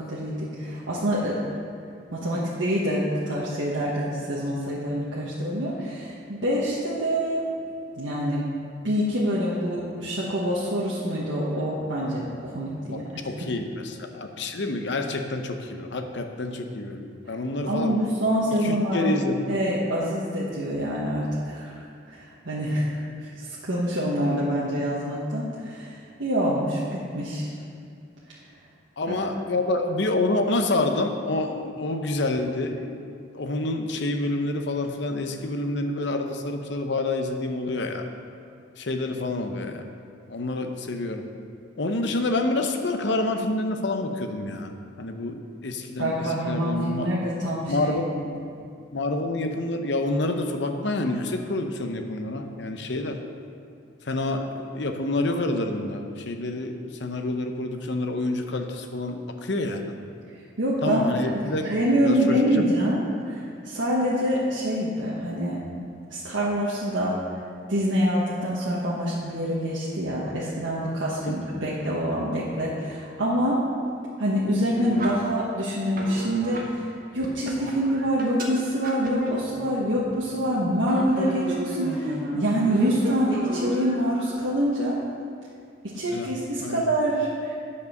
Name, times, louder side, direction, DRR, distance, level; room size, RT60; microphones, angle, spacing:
voice 1, 0.0-1.5 2.1-7.4 8.0-8.4 8.8-13.2 17.7-19.0 19.5-27.5 29.1-29.2 46.0-48.3 60.6-61.0 61.6-65.6 66.1-67.2 67.7-73.6 74.2-76.9 77.1-85.0 85.9-87.6, equal, 75° right, -7 dB, 1.2 m, -26 dB
voice 2, 12.9-18.0 18.6-19.4 29.0-33.0 33.3-38.1 38.8-39.9 40.3-41.3 41.8-47.1 47.7-48.1 48.9-53.2 54.0-59.9 60.8-61.6 62.0-62.6 71.2-71.3 86.1-86.3 86.6-86.9, left 2 dB, 65° left, 5 dB, 0.8 m, -28 dB
sound 1, 74.7-75.1 76.0-76.6 77.1-78.4 78.8-80.5 80.7-84.3, right 1 dB, 45° right, 1.3 m, -33 dB
9.4 x 5.4 x 6.6 m, 2.4 s
head